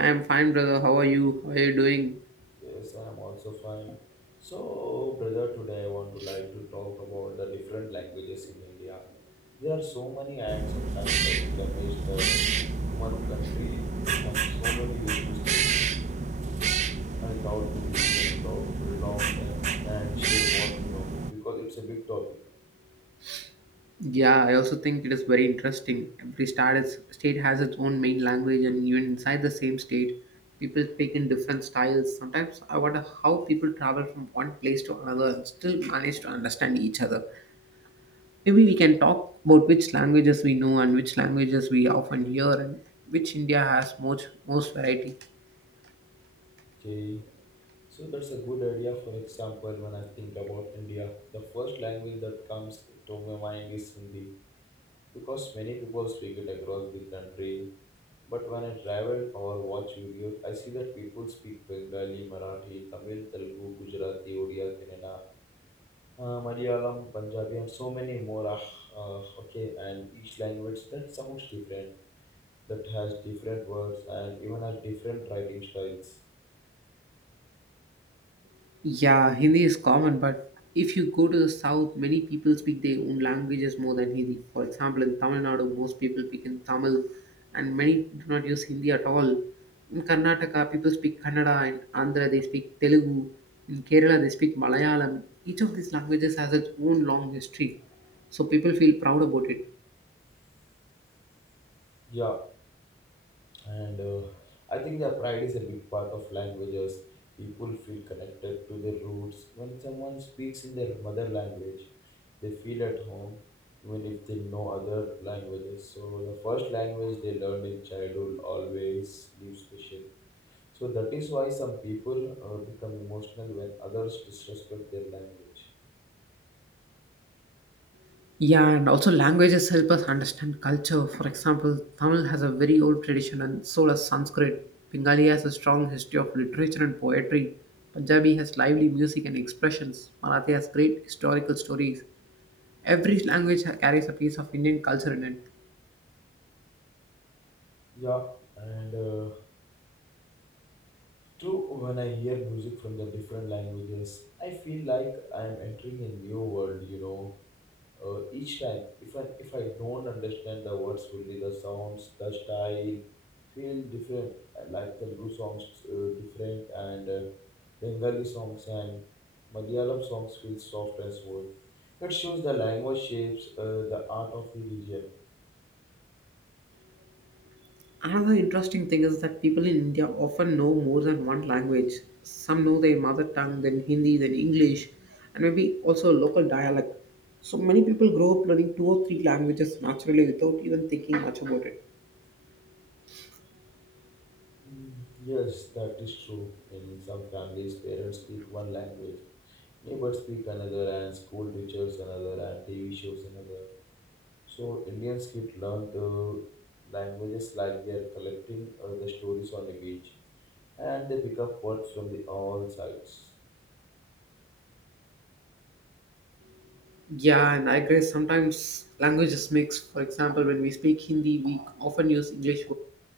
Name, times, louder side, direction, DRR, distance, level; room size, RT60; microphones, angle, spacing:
voice 1, 0.0-2.2 23.2-23.5 24.0-27.0 27.2-30.1 30.6-37.2 38.5-42.8 43.1-45.1 78.8-80.4 80.7-87.0 87.5-89.4 89.9-93.3 93.7-97.7 98.3-99.6 128.4-134.6 134.9-137.5 137.9-140.9 141.2-142.0 142.8-145.4 178.0-182.0 182.3-184.9 185.3-186.9 187.4-191.7 193.1-193.3 217.1-222.7, right 2 dB, 75° right, 11 dB, 1.3 m, -24 dB
voice 2, 2.6-4.0 4.4-9.0 9.6-12.3 12.9-15.9 17.2-22.2 46.8-47.2 47.9-54.3 55.1-57.6 58.3-65.2 66.2-71.9 72.7-76.1 102.1-102.4 103.6-107.0 107.4-111.7 112.4-113.4 113.8-120.0 120.8-125.7 147.9-148.3 148.6-149.4 151.4-157.3 158.0-158.8 159.1-163.0 163.5-167.2 167.8-169.0 169.5-171.4 172.0-175.1 194.6-199.2 199.5-203.7 204.5-206.4 206.8-210.0 210.8-213.3, equal, 20° left, 0 dB, 6.1 m, -35 dB
sound 1, 10.5-21.3, right 6 dB, 40° right, 0.5 m, -29 dB
14.0 x 11.5 x 5.2 m, 0.43 s
head